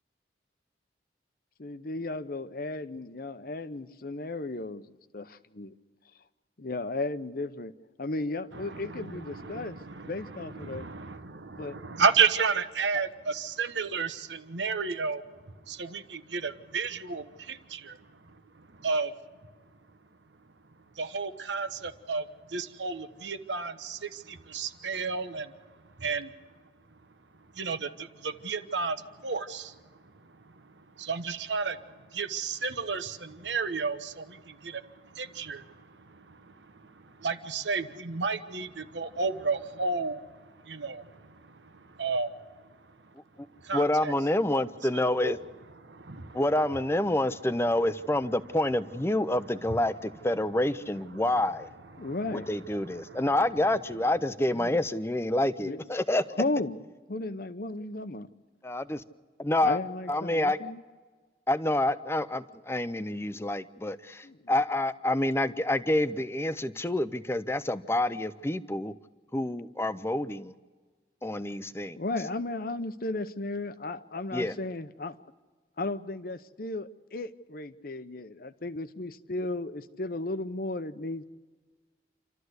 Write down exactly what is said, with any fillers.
See, then y'all go adding, y'all adding scenarios and stuff. Y'all adding different. I mean, y'all, it could be discussed based off of the, but I'm just trying to add a similar scenario so we can get a visual picture of the whole concept of this whole Leviathan six ether spell and and you know the, the Leviathan's force. So I'm just trying to give similar scenarios so we can get a picture. Like you say, we might need to go over the whole, you know. Uh, what Amanim wants to know is what Amanim wants to know is from the point of view of the Galactic Federation, why right. would they do this? No, I got you. I just gave my answer. You didn't like it. Who? Who didn't like what? What are you talking about? I just no. I, like I mean, I. I know I, I I ain't mean to use like, but I, I I mean I I gave the answer to it because that's a body of people who are voting on these things. Right. I mean, I understand that scenario. I, I'm not yeah. saying I I don't think that's still it right there yet. I think it's we still it's still a little more that needs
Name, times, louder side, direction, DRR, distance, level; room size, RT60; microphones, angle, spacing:
voice 1, 1.6-4.8 5.1-5.7 6.6-7.7 8.0-9.8 10.0-10.9 11.6-11.7 12.9-13.0 52.0-52.5 54.5-54.8 55.6-55.8 56.4-56.8 57.1-58.3 59.6-60.8 64.2-64.4 72.0-75.2 75.8-81.2, left 2 dB, 55° left, 12 dB, 0.8 m, -34 dB
voice 2, 8.6-11.4 11.9-15.2 15.7-18.0 18.8-19.1 21.0-25.5 26.0-26.3 27.6-29.7 31.0-31.8 32.1-34.8 35.2-35.6 36.3-36.4 37.2-40.2 40.7-41.1 42.0-42.3 43.6-44.1 45.2-45.3 45.9-46.4 52.0-52.1 53.1-53.2, right 5 dB, 90° right, 10 dB, 1.1 m, -31 dB
voice 3, 43.7-45.4 46.3-51.7 52.3-56.4 58.6-59.0 59.4-59.8 60.1-60.6 61.5-68.9 69.3-70.5 71.2-72.0 74.3-74.6, left 1 dB, 15° left, 12 dB, 0.6 m, -28 dB
28.5 x 13.0 x 8.1 m, 1.4 s
head